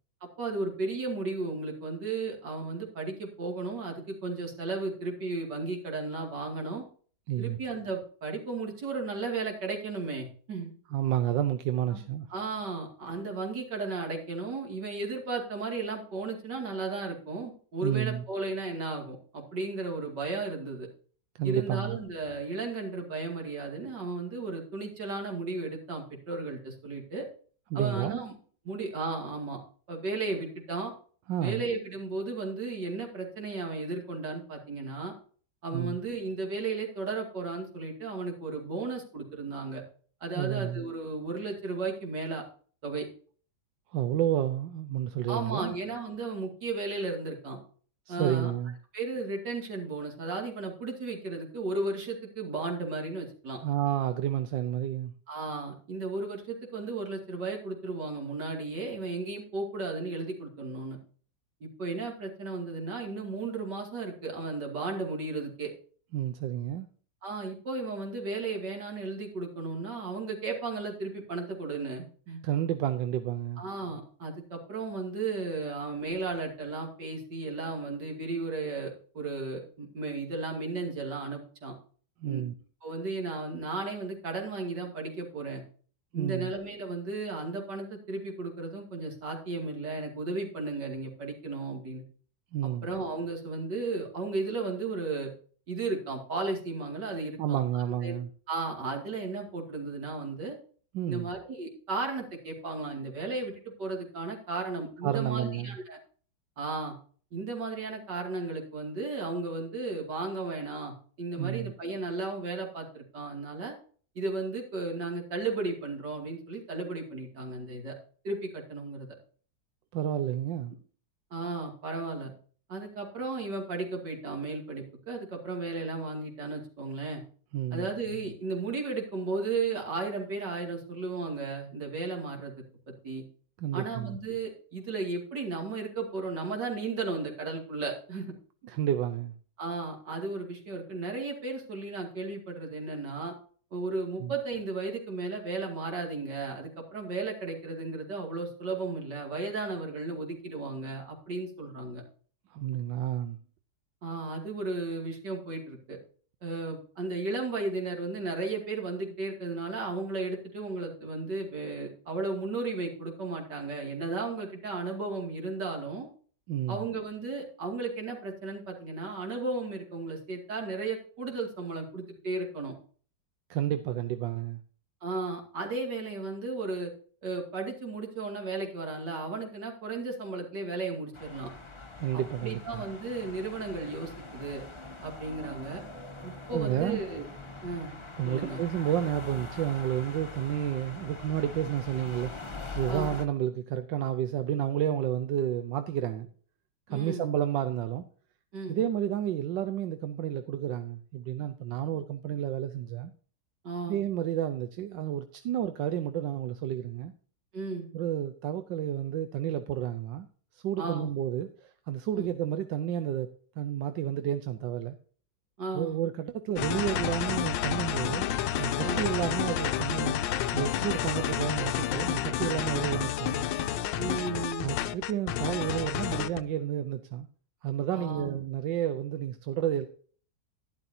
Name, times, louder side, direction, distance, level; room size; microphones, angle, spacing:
voice 1, 0.4-6.8 7.4-10.7 11.9-12.0 12.3-20.9 21.4-27.3 27.7-28.3 28.6-29.6 29.9-30.9 31.4-35.1 35.6-39.8 40.2-42.4 42.8-43.1 45.3-47.6 48.1-48.5 48.9-53.6 55.3-61.0 61.6-65.7 67.2-72.4 73.6-81.7 82.2-82.4 82.8-85.6 86.1-92.0 92.6-95.3 95.7-98.2 98.5-100.6 101.1-106.0 106.6-106.9 107.3-113.7 114.1-117.9 118.2-119.1 121.3-122.3 122.7-127.2 127.7-132.5 133.0-133.2 133.7-138.3 139.6-143.3 143.7-152.0 154.0-156.0 156.4-166.1 166.7-172.7 175.0-176.9 177.2-181.5 182.1-184.6 185.0-185.8 186.2-187.3 187.6-187.9 188.2-188.6 192.9-193.1 196.9-197.3 198.5-198.8 203.6-204.0 207.5-207.9 210.8-211.1 212.2-212.3 215.6-216.0 218.8-219.1 224.0-224.8 227.9-228.3, right 3 dB, 70° right, 3.1 m, -34 dB
voice 2, 7.3-7.6 10.9-12.3 17.8-18.2 21.4-22.0 27.7-28.2 31.3-31.6 35.7-36.0 40.3-40.8 43.9-45.7 48.1-48.7 53.6-55.1 66.1-66.9 72.4-73.6 82.2-82.5 86.1-86.5 92.5-92.9 97.4-98.3 100.9-101.3 105.0-105.8 111.4-111.7 119.9-120.8 127.5-127.9 133.6-134.2 138.6-139.3 144.2-144.3 152.5-153.4 166.5-166.8 173.5-174.6 182.0-182.8 186.5-187.0 188.2-196.3 196.9-198.1 198.7-203.1 203.9-207.1 207.9-210.3 210.5-215.0 215.7-218.3 218.5-223.4 224.6-227.3 227.6-229.9, right 11 dB, 90° right, 1.4 m, -31 dB
sound 1, 181.1-193.3, left 3 dB, 20° left, 0.9 m, -43 dB
sound 2, 216.6-226.4, left 11 dB, 85° left, 1.3 m, -30 dB
12.0 x 11.5 x 2.8 m
omnidirectional pair, 2.0 m